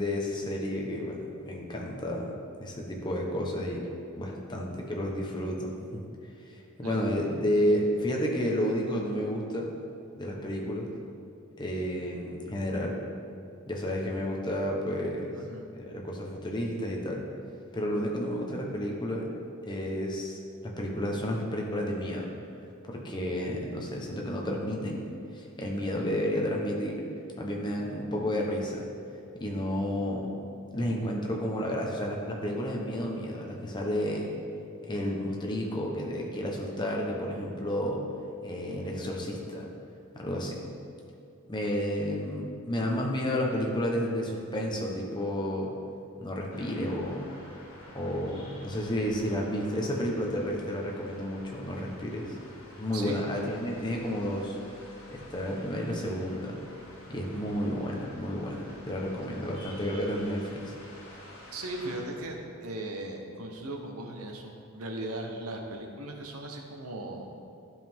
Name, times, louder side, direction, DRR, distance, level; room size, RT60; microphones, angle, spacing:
voice 1, 0.0-2.3 2.6-3.8 4.1-6.0 6.5-9.7 10.1-10.9 11.6-13.0 13.7-15.3 15.7-17.2 17.7-19.3 19.6-22.3 22.9-25.1 25.3-27.0 27.4-28.9 29.3-30.3 30.7-34.3 34.8-38.0 38.4-39.7 40.1-40.7 41.5-45.7 46.2-47.3 47.9-52.4 52.8-54.6 55.1-56.6 57.1-60.7, equal, 20° left, -1 dB, 1.0 m, -31 dB
voice 2, 15.3-15.7 52.9-53.2 61.5-67.3, right 1 dB, 80° right, 2 dB, 1.1 m, -38 dB
sound 1, 46.5-62.0, left 1 dB, 65° left, 2.0 m, -49 dB
12.0 x 5.4 x 3.6 m, 2.6 s
head